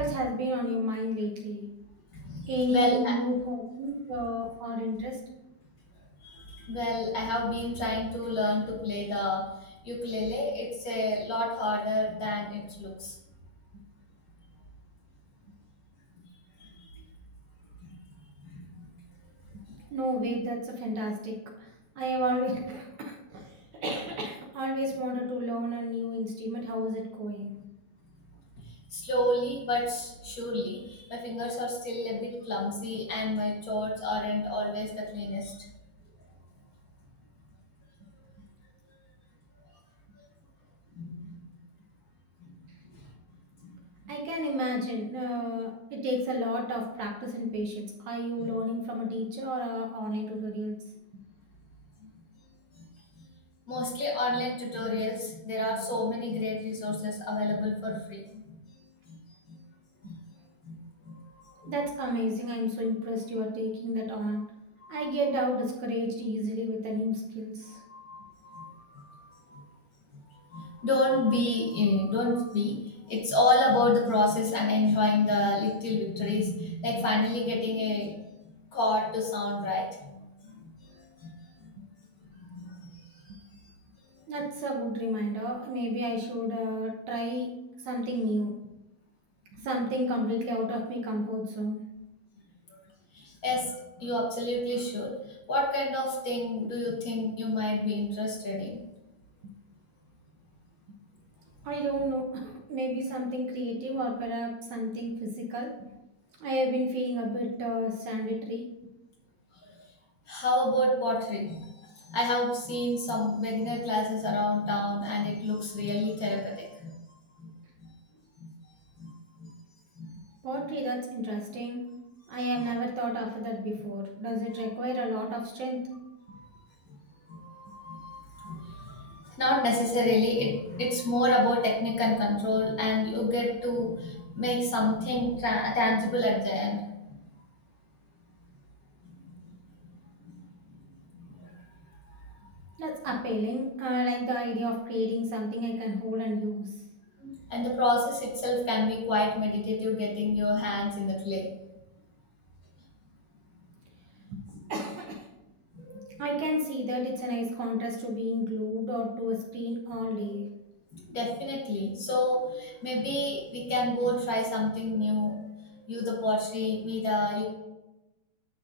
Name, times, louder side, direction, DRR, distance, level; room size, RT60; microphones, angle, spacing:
voice 1, 0.0-1.6 2.5-5.2 19.9-21.7 22.0-27.5 44.1-50.8 61.6-64.4 64.9-67.8 84.3-87.5 87.9-88.5 89.5-91.8 101.6-105.9 106.4-108.6 120.4-121.8 122.3-125.8 142.8-146.7 154.3-154.4 154.7-155.3 155.9-160.5, equal, 65° right, 1 dB, 2.1 m, -31 dB
voice 2, 2.1-3.2 6.2-13.2 16.6-16.7 18.4-18.9 28.9-35.6 41.0-41.2 42.4-42.5 48.4-48.5 52.0-52.1 53.7-58.6 59.1-59.2 59.5-59.6 60.1-60.2 60.7-60.8 61.1-61.2 61.5-61.7 64.2-64.4 67.9-69.2 69.5-69.6 70.5-72.8 73.1-78.1 78.7-80.7 81.2-81.3 81.6-81.7 82.3-83.0 83.3-83.4 93.1-95.1 95.5-98.8 110.3-116.9 117.4-117.5 118.4-118.5 119.0-119.1 119.4-119.5 120.0-120.1 126.3-126.5 127.3-136.8 139.0-139.5 140.2-140.3 140.7-140.8 141.1-141.5 147.2-151.5 154.5-154.6 155.7-156.1 160.9-165.4 165.7-167.5, left 2 dB, 80° left, -3 dB, 0.8 m, -29 dB
12.0 x 4.5 x 3.7 m, 0.95 s
omnidirectional pair, 4.1 m